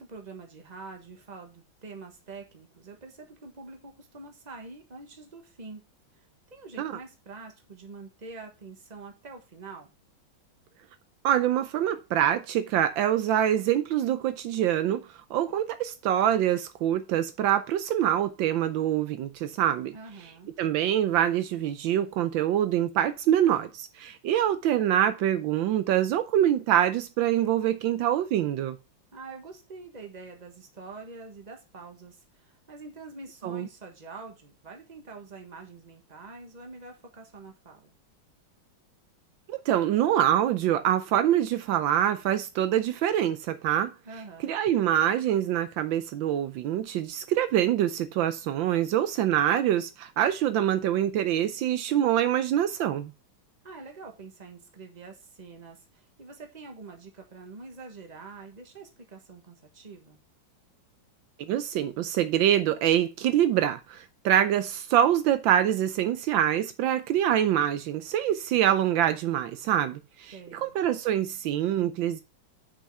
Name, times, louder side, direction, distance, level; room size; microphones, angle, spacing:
voice 1, 0.0-5.8 6.5-9.9 19.9-20.5 29.1-37.9 44.0-44.6 53.6-60.2 70.3-70.8, right 3 dB, 25° right, 1.4 m, -45 dB
voice 2, 11.2-15.0 15.3-19.9 20.6-28.8 33.4-33.7 39.5-43.9 44.4-53.1 61.5-72.2, right 11 dB, 80° right, 1.3 m, -25 dB
6.3 x 5.6 x 5.4 m
omnidirectional pair, 2.2 m